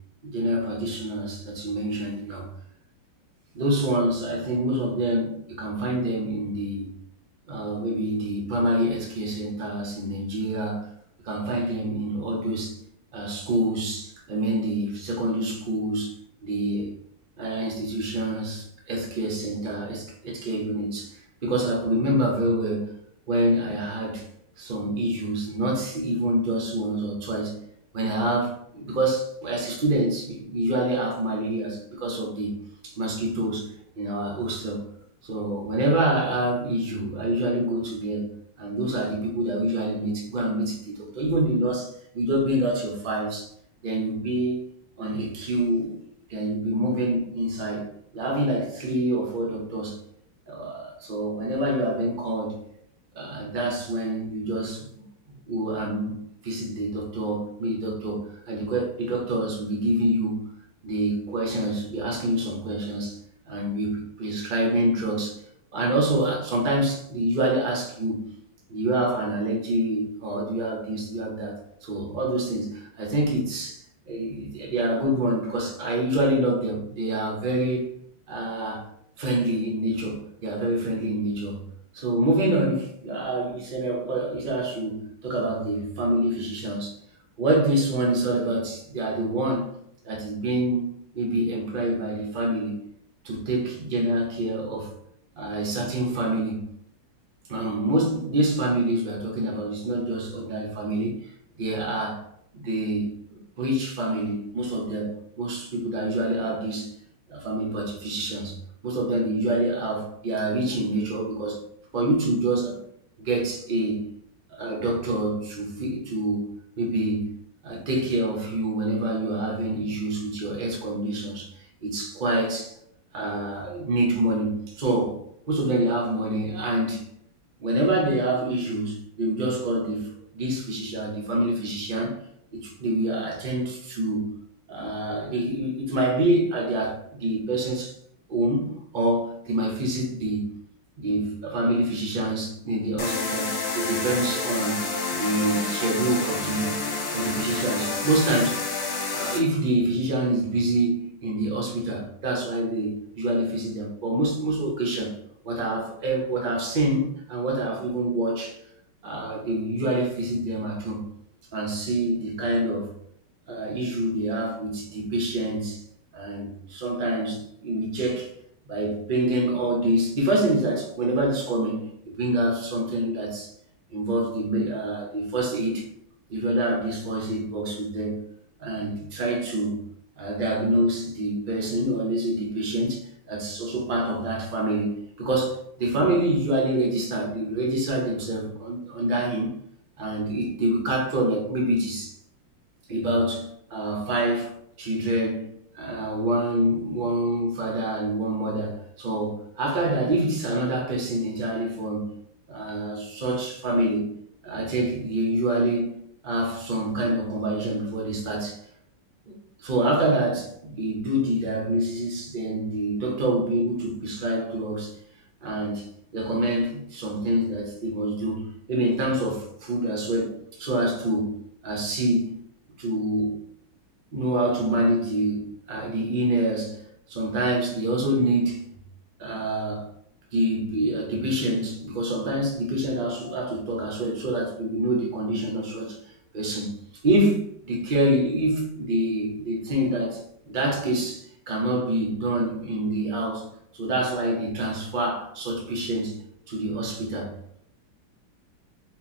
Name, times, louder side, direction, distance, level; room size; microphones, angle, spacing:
voice 1, 0.2-2.4 3.5-6.9 7.5-10.9 11.2-12.8 13.1-16.2 16.4-16.9 17.4-22.9 23.3-24.3 24.6-27.6 27.9-32.5 32.8-34.8 35.2-38.3 38.6-43.5 43.8-44.6 45.0-46.0 46.3-50.0 50.5-52.5 53.1-54.9 55.5-60.5 60.8-63.2 63.5-65.4 65.7-68.3 68.7-71.6 71.8-77.9 78.3-78.8 79.2-81.6 81.9-87.0 87.4-89.7 90.0-92.8 93.2-94.9 95.4-96.7 97.5-101.3 101.6-102.2 102.5-107.0 107.3-108.6 108.8-111.6 111.9-112.8 113.2-114.1 114.5-116.5 116.8-117.3 117.6-122.7 123.1-125.2 125.5-127.1 127.6-132.2 132.5-134.3 134.7-137.9 138.3-140.5 141.0-144.8 145.1-146.8 147.1-148.6 149.1-155.1 155.4-158.6 159.0-161.0 161.5-162.9 163.5-165.8 166.1-168.3 168.7-173.5 173.9-175.9 176.3-178.2 178.6-179.8 180.2-189.5 190.0-192.1 192.9-194.5 194.8-202.1 202.5-204.1 204.4-205.9 206.2-208.6 209.3-209.4 209.6-215.0 215.4-215.9 216.1-221.3 221.6-222.3 222.8-223.3 224.1-226.8 227.1-228.7 229.2-229.8 230.3-236.0 236.3-236.8 237.0-247.6, right 1 dB, 80° right, 0.4 m, -26 dB
sound 1, 143.0-149.4, left 3 dB, 55° left, 1.5 m, -29 dB
4.2 x 2.0 x 4.1 m
omnidirectional pair, 2.3 m